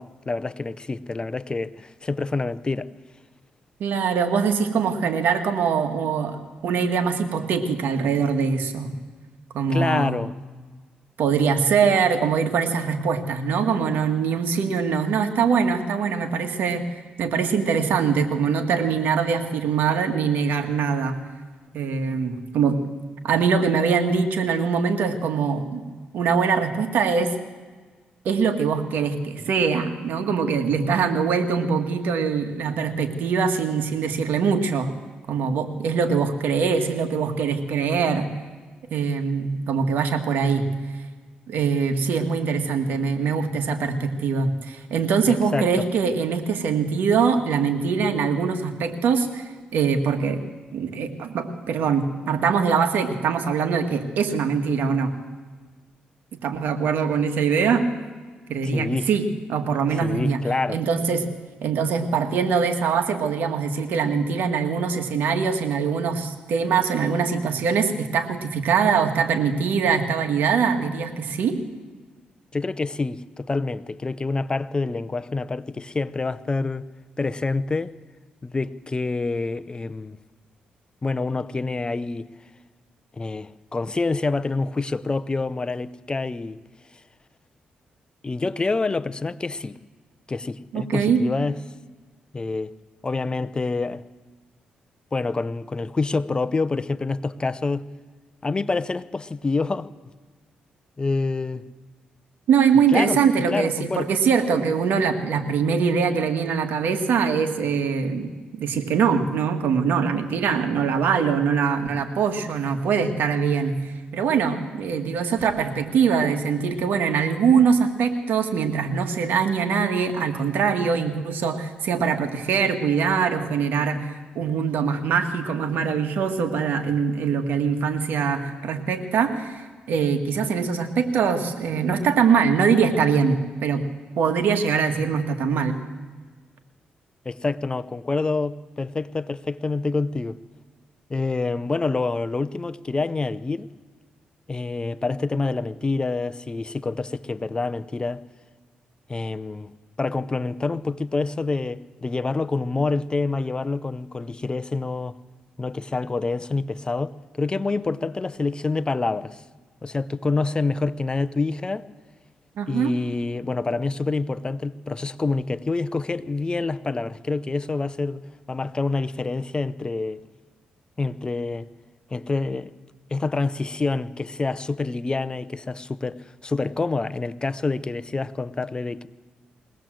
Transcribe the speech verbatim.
la verdad es que no existe, la verdad es que siempre fue una mentira. Claro, vos decís como generar como o, una idea más hipotética alrededor de eso, Claro, como podría ser, como ir con esas respuestas, ¿no? Como no, ni un sí ni un no. No, está bueno, está bueno, me parece, me parece interesante, como no terminar de afirmar ni negar nada. Eh, como a mí lo que me habían dicho en algún momento es como una buena respuesta es es lo que vos querés que sea, ¿no? Como que le estás dando vuelta un poquito el- la perspectiva sin, sin decirle mucho, como vos- es lo que vos creés, es lo que vos querés creer, eh, como que vaya por ahí. Eh, sí, es muy interesante, me, me gusta esa perspectiva. Entonces, ¿vos creés exacto. que en este sentido la mentira en algunos aspectos, eh, porque, eh, perdón, partamos de la base de que estamos hablando de que es una mentira o no? ¿Estamos de acuerdo con esa idea? Creería que Sí, sí, o por lo menos sí, diría. claro. Entonces, entonces, partiendo de esa base, podríamos decir que la mentira en algunos escenarios, en algunos temas o en algunas situaciones está justificada o está permitida, está validada. ¿Dirías que sí? Yo creo que sí, totalmente. Creo que una parte del lenguaje, una parte que siempre va a estar presente, de que, em, bueno, uno tiene ahí eh, conciencia, va a tener un juicio propio, moral, ética, y, y yo creo en lo personal que sí, que sí, es Ok. positiva, es eh, obviamente, bueno, con, con el juicio propio, por ejemplo, en estos casos, a mi parecer es positivo. eh, No, es y muy claro, interesante lo que claro, decís, porque es concuerdo. cierto que uno la, la primera idea que le viene a la cabeza es eh, decir que no, ¿no? Como no, la mentira no la avalo, no la, no la apoyo, no puede estar bien. Pero bueno, eh, digo, es otra perspectiva de sentir que, bueno, en algunos aspectos, mientras no se dañe a nadie, al contrario, incluso sea para proteger, cuidar o generar un mundo más mágico, más maravilloso para, en en lo que a la infancia respecta eh, quizás en esos aspectos eh, no está tan mal, no diría está bien, pero podría llegar a decir no está tan mal. Exacto, no, concuerdo perfecta, perfectamente contigo. Eh, bueno, lo, lo último que quería añadir eh, para este tema de la mentira, si, si contar si es que es verdad, mentira, em, para complementar un poquito eso de, de llevarlo con humor el tema, llevarlo con, con ligereza y no, no que sea algo denso ni pesado, creo que es muy importante la selección de palabras. O sea, tú conoces mejor que nadie a tu hija Ajá. y bueno, para mí es súper importante el proceso comunicativo y escoger bien las palabras. Creo que eso va a ser, va a marcar una diferencia entre, entre, entre esta transición que sea súper liviana y que sea súper súper cómoda. En el caso de que decidas contarle de que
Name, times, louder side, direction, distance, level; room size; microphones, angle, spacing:
voice 1, 0.0-2.9 9.7-10.4 45.3-45.9 58.6-59.1 60.0-60.8 72.5-76.9 77.2-77.9 78.4-80.2 81.0-82.3 83.1-86.6 88.2-89.8 90.3-91.6 92.3-92.8 93.0-94.0 95.1-97.8 98.4-99.9 101.0-101.6 102.9-103.2 103.5-104.1 137.2-140.4 141.1-143.7 144.5-148.2 149.1-149.7 150.0-155.1 155.6-159.4 159.8-161.9 162.7-168.2 168.5-170.2 171.0-171.7 172.1-172.7 173.1-179.1, left 3 dB, 30° left, 0.8 m, -27 dB
voice 2, 3.8-6.4 6.6-8.9 9.5-10.3 11.2-16.8 17.2-21.2 21.7-22.8 23.2-25.8 26.1-27.4 28.3-34.9 35.3-38.3 38.9-40.7 41.5-50.4 50.7-55.1 56.4-57.9 58.5-60.4 60.7-61.3 61.6-71.6 90.7-91.2 102.5-133.8 134.2-135.8 162.6-162.9, right 6 dB, 80° right, 2.0 m, -23 dB
22.0 x 18.0 x 7.7 m
cardioid pair, 75°, 3 cm